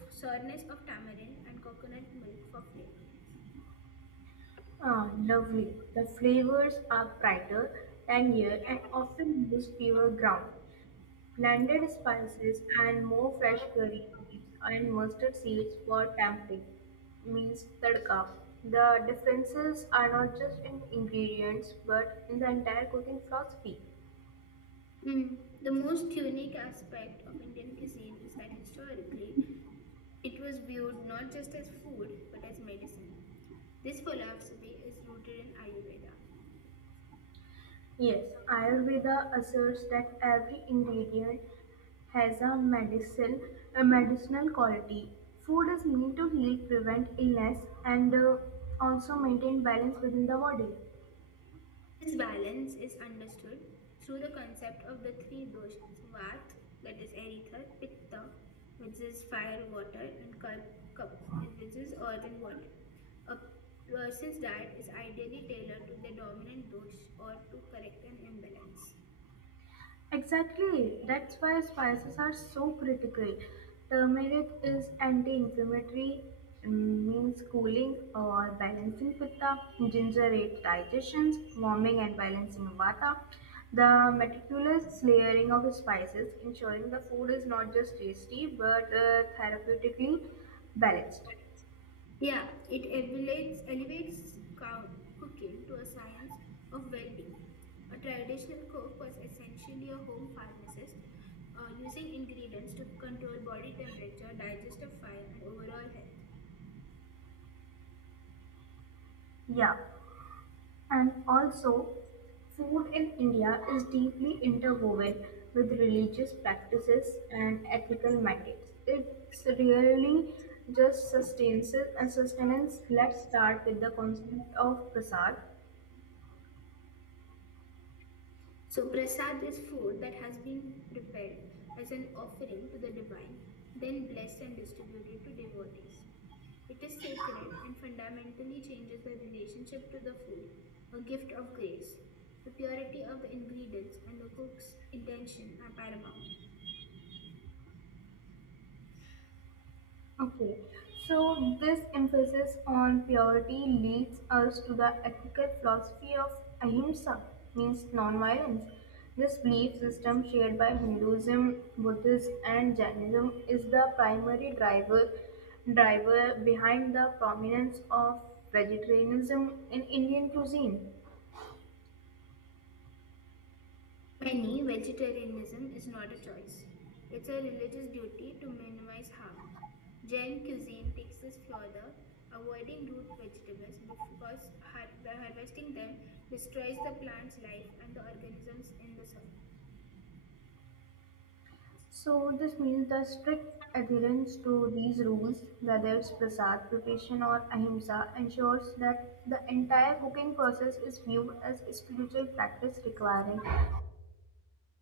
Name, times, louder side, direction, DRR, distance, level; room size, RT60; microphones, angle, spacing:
voice 1, 0.0-3.0 8.6-8.9 9.9-10.4 13.3-13.7 14.1-14.2 15.9-16.0 25.0-29.4 30.2-33.2 33.8-36.2 52.0-53.7 54.0-56.5 56.8-58.3 58.8-60.7 61.0-62.7 63.3-63.5 63.9-68.9 84.2-84.3 91.3-91.4 92.2-94.2 94.6-94.9 95.2-96.4 96.7-97.4 97.9-106.1 122.4-122.5 123.4-123.6 128.7-131.4 131.8-133.4 133.7-136.0 136.7-140.5 140.9-142.0 142.5-146.2 149.0-149.3 174.2-176.6 177.1-179.5 180.0-182.0 182.3-189.3 193.6-193.7 203.4-203.5, left 2 dB, 30° left, 4 dB, 1.9 m, -42 dB
voice 2, 4.8-5.7 6.0-7.7 8.1-10.4 11.4-13.9 14.6-16.6 17.3-17.6 17.8-18.3 18.6-21.6 21.9-23.7 38.0-40.4 40.7-41.4 42.1-43.4 43.7-45.0 45.5-47.6 47.8-48.5 48.8-50.7 61.3-61.4 70.1-73.4 73.9-76.2 76.6-83.2 83.7-90.2 90.8-91.0 109.5-109.8 110.9-111.9 112.6-115.2 115.5-117.1 117.3-118.5 118.9-119.0 119.5-120.2 120.8-125.4 137.2-137.6 146.7-146.8 150.2-150.6 151.0-154.0 154.3-156.3 156.6-157.2 157.6-158.6 159.2-161.5 161.8-165.1 165.7-168.2 168.5-170.8 171.4-171.5 186.8-186.9 192.1-193.4 193.7-195.3 195.6-199.0 199.3-201.5 201.9-202.7 203.0-203.8, right 6 dB, 45° right, 6 dB, 0.6 m, -29 dB
19.0 x 15.5 x 2.8 m, 1.0 s
wide cardioid pair, 125°, 45 cm